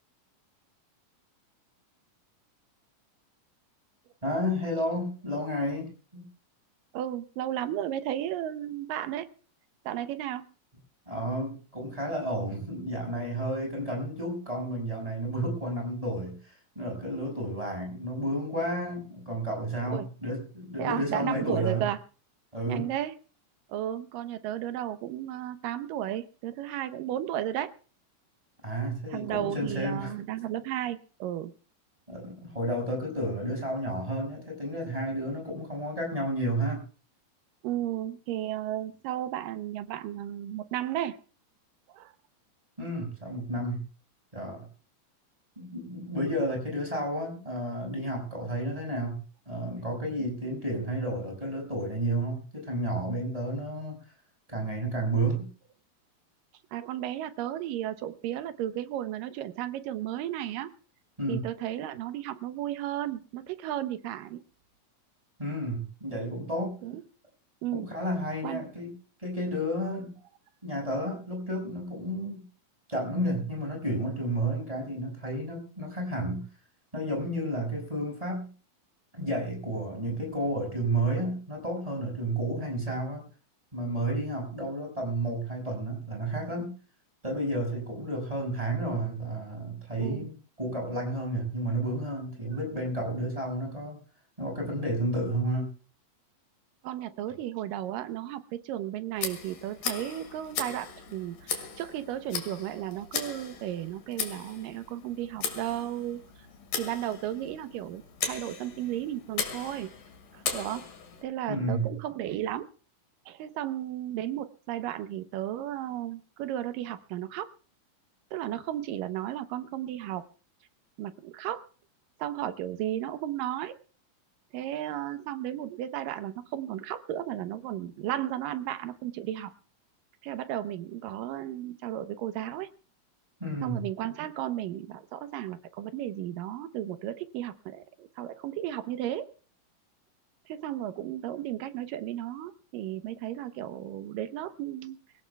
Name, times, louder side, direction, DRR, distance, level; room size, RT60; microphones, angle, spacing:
voice 1, 4.2-6.2 11.1-21.9 22.5-22.9 28.6-30.1 32.1-36.8 42.8-43.8 44.3-44.6 45.6-54.0 54.5-55.5 61.2-61.4 65.4-66.8 67.7-68.9 69.2-70.2 70.6-72.5 72.9-76.4 76.9-78.5 79.1-83.2 83.7-86.7 87.2-94.0 94.4-95.7 111.5-112.0 133.4-133.8, right 1 dB, 10° right, 0 dB, 6.0 m, -31 dB
voice 2, 6.9-9.3 9.9-10.4 19.9-20.1 20.8-22.0 22.7-23.2 23.7-27.7 29.1-31.5 37.6-41.2 41.9-42.1 56.7-60.7 61.3-64.4 66.8-67.0 67.6-67.9 68.4-68.7 90.0-90.3 96.8-106.2 106.8-109.9 110.3-110.8 111.2-112.7 113.3-117.5 118.3-120.2 121.0-121.7 122.2-123.7 124.5-129.5 130.2-132.7 133.6-139.2 140.5-145.0, right 12 dB, 85° right, 10 dB, 2.6 m, -34 dB
Tick, 99.2-111.2, left 6 dB, 85° left, 3.8 m, -37 dB
24.0 x 17.0 x 2.3 m, 0.37 s
omnidirectional pair, 3.8 m